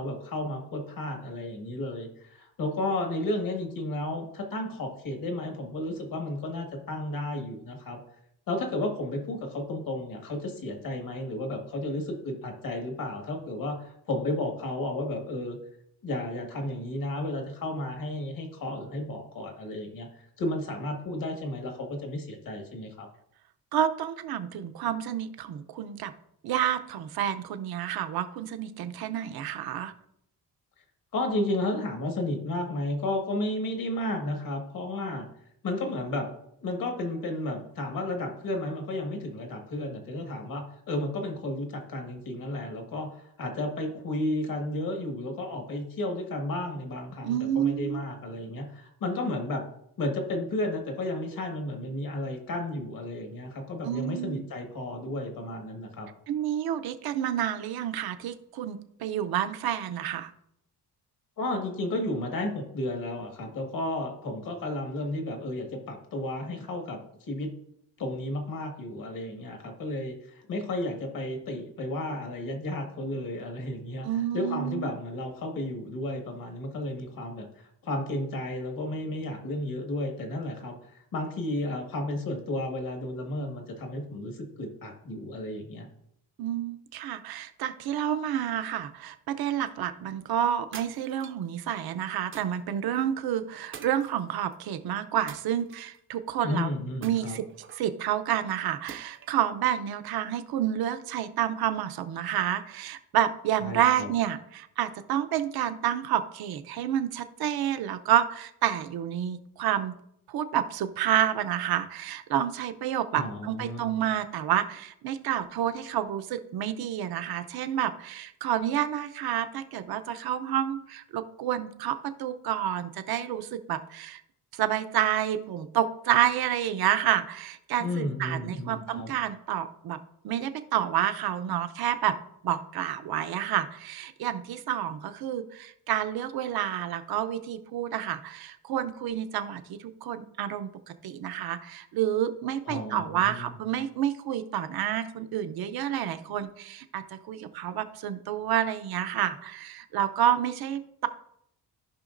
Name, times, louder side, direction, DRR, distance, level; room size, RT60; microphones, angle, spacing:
voice 1, 0.0-8.0 8.5-15.6 16.0-20.1 20.4-23.1 31.1-35.3 35.6-36.3 36.6-43.1 43.4-49.6 50.0-56.1 61.4-67.0 67.3-67.5 68.0-74.1 74.3-80.8 81.1-85.9 96.4-97.4 103.6-104.1 113.1-114.0 127.8-129.1 142.7-143.5, left 1 dB, 60° left, 3 dB, 1.8 m, -33 dB
voice 2, 23.7-26.1 26.4-29.9 47.2-48.0 53.8-54.4 56.3-60.3 74.0-74.9 86.4-96.7 97.0-97.4 97.8-110.0 110.3-124.2 124.5-130.0 130.2-132.2 132.4-151.1, right 10 dB, 70° right, 10 dB, 0.7 m, -29 dB
sound 1, 90.7-91.5 92.3-92.8 93.7-94.6 95.3-96.0 97.0-97.9 98.9-99.4, right 7 dB, 35° right, 0.5 m, -46 dB
14.0 x 5.7 x 2.6 m, 0.74 s
cardioid pair, 160°, 39 cm